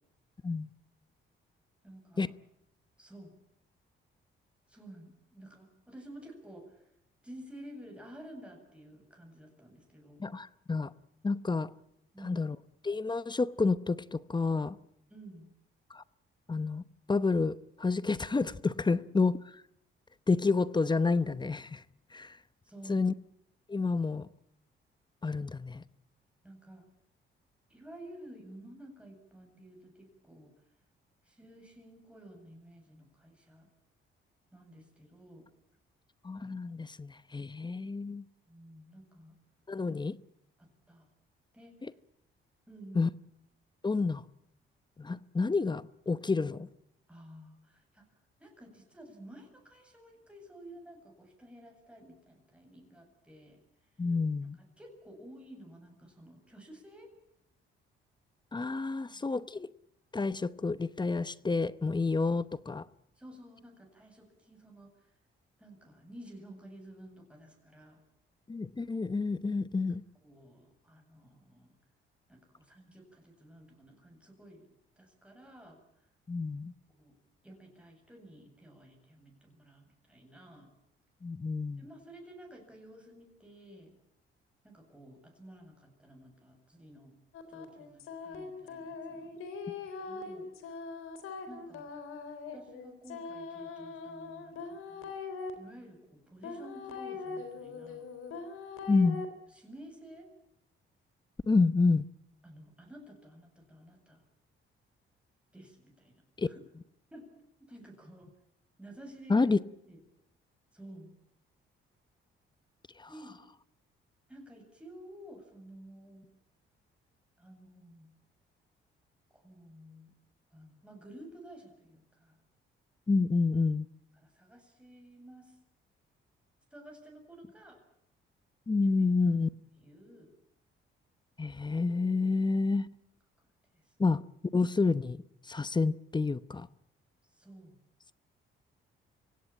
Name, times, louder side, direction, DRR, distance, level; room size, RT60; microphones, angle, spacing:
voice 1, 1.8-2.4 3.0-3.4 4.7-6.9 7.2-10.2 12.1-12.5 15.1-15.5 18.9-19.0 22.6-23.1 26.4-26.9 27.7-30.5 31.2-33.7 34.5-35.5 38.5-39.3 40.6-41.1 41.5-41.9 42.7-43.1 47.1-48.1 48.4-54.1 54.4-57.1 59.0-59.2 63.1-65.1 65.6-68.0 70.2-71.8 72.3-74.7 75.0-76.1 76.9-77.2 77.4-80.7 81.8-83.9 84.6-87.2 87.5-89.4 89.8-90.5 91.5-91.9 92.5-95.1 95.6-98.1 99.5-100.3 102.4-104.2 105.5-106.6 107.1-107.3 107.6-108.3 108.8-109.5 109.8-110.0 110.7-111.1 113.1-113.4 114.3-116.3 117.4-118.1 119.3-120.1 120.5-122.4 124.2-125.6 126.7-127.8 128.8-129.1 129.8-130.3 133.7-134.0 137.2-137.8, right 1 dB, 5° right, 1 dB, 7.9 m, -52 dB
voice 2, 10.2-10.9 11.2-11.7 12.2-12.6 12.8-14.8 15.9-16.0 16.5-16.8 17.1-19.3 20.3-21.8 22.1-22.4 22.9-23.1 23.7-24.3 25.2-25.8 36.2-38.2 39.7-40.2 42.9-43.1 43.8-44.2 45.0-46.7 54.0-54.6 58.5-59.7 60.1-62.8 68.5-70.0 76.3-76.7 81.2-81.8 98.9-99.2 101.5-102.0 106.4-106.5 109.3-109.6 113.0-113.1 123.1-123.9 128.7-129.5 131.4-132.9 134.0-134.2 134.5-135.2 135.5-136.7, left 4 dB, 20° left, 16 dB, 0.9 m, -29 dB
sound 1, 87.3-95.5 96.4-99.2, left 4 dB, 80° left, 3.8 m, -42 dB
25.5 x 17.5 x 9.0 m, 0.78 s
cardioid pair, 90°, 21 cm